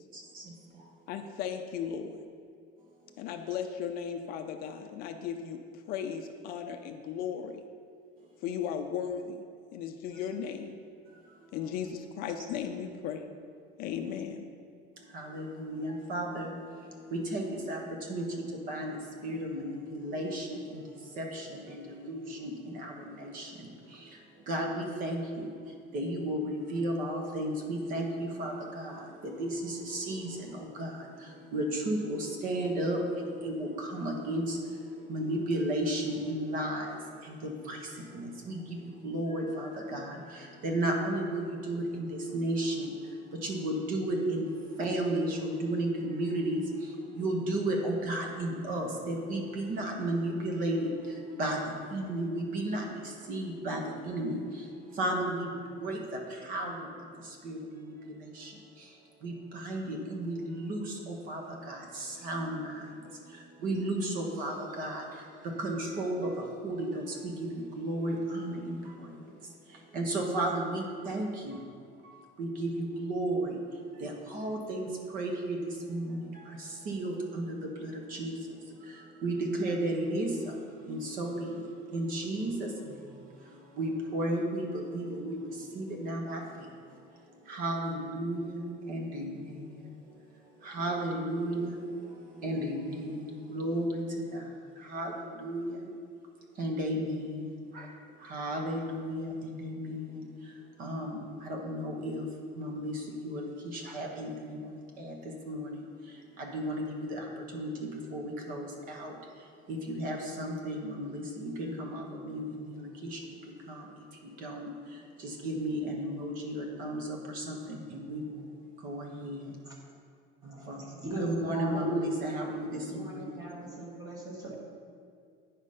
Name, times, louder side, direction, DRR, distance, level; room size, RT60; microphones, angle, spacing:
voice 1, 0.1-0.9 3.1-3.3 11.1-11.6 15.0-95.9 96.5-102.3 102.5-119.5 120.4-123.4, right 1 dB, 45° right, 1 dB, 1.1 m, -35 dB
voice 2, 1.1-2.2 3.2-7.6 8.4-9.4 9.7-10.8 11.5-13.3 13.8-14.4, left 8 dB, 45° left, 6 dB, 0.4 m, -36 dB
voice 3, 120.4-122.3 122.6-124.5, right 1 dB, 20° right, -3 dB, 1.6 m, -36 dB
9.1 x 5.1 x 5.5 m, 2.2 s
cardioid pair, 180°, 21 cm